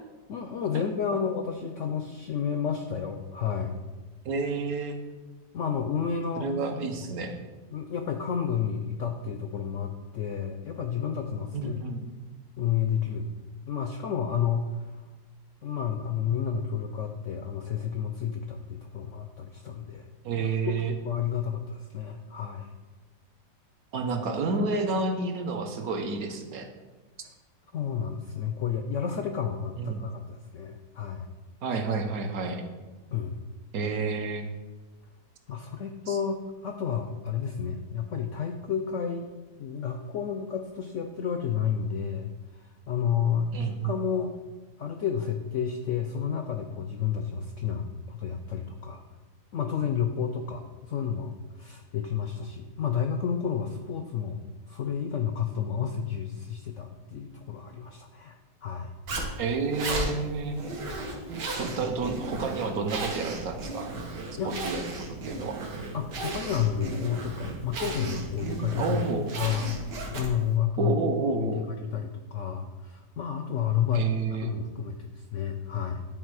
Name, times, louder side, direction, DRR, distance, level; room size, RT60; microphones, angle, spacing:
voice 1, 0.3-3.8 5.5-7.1 7.7-11.8 12.6-13.2 13.7-14.9 15.6-20.0 20.4-22.7 27.7-31.3 33.1-33.3 35.5-39.3 39.6-42.3 42.9-44.3 44.8-49.0 49.5-51.3 51.6-54.4 54.7-58.4 58.6-58.9 64.4-64.5 65.9-69.0 69.4-71.0 71.3-74.1 74.4-76.0, left 8 dB, 75° left, 6 dB, 0.7 m, -31 dB
voice 2, 4.2-5.0 6.4-7.4 11.5-12.1 20.2-20.9 23.9-26.7 29.8-30.1 31.6-32.6 33.7-34.5 36.1-36.2 43.5-43.9 59.4-60.6 61.6-63.9 64.4-65.6 68.8-69.3 70.8-71.6 73.9-74.5, right 4 dB, 65° right, 5 dB, 1.1 m, -30 dB
Zipper (clothing), 59.1-70.5, right 2 dB, 80° right, 1.8 m, -35 dB
10.0 x 4.2 x 4.7 m, 1.2 s
omnidirectional pair, 1.8 m